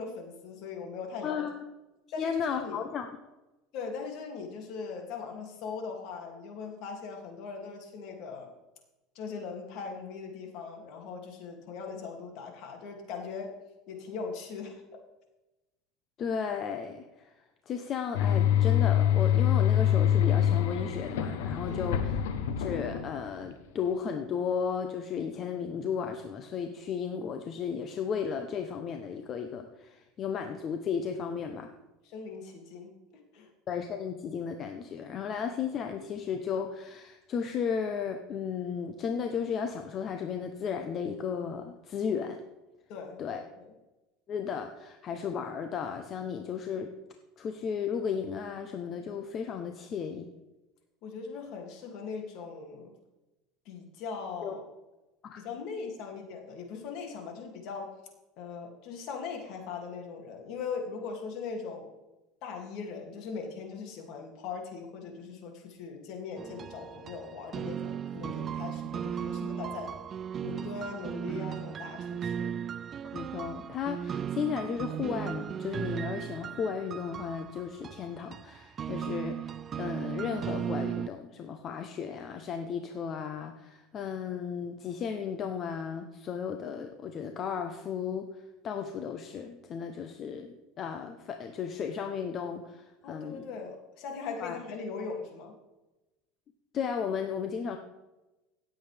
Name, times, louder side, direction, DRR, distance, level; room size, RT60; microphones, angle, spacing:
voice 1, 0.0-1.5 2.1-2.9 3.7-8.5 9.1-13.5 13.9-14.8 21.7-21.9 32.0-32.9 33.3-33.5 42.9-43.7 51.0-52.9 53.7-54.6 55.4-57.9 58.4-61.9 62.4-69.9 70.4-72.5 93.0-95.5, left 5 dB, 60° left, 2 dB, 2.6 m, -40 dB
voice 2, 1.2-1.7 2.2-3.1 16.2-17.3 17.7-22.2 22.6-31.7 33.7-42.4 43.2-43.4 44.3-46.9 47.4-50.3 54.4-54.5 55.2-55.4 73.1-79.5 79.8-88.3 88.6-93.5 94.4-94.6 96.7-97.8, left 7 dB, 40° left, 6 dB, 0.9 m, -34 dB
sound 1, 18.1-23.5, left 10 dB, 90° left, 1.0 m, -25 dB
sound 2, 66.4-81.1, right 8 dB, 35° right, 0.3 m, -36 dB
17.0 x 7.8 x 3.5 m, 1.0 s
supercardioid pair, 120°, 0 cm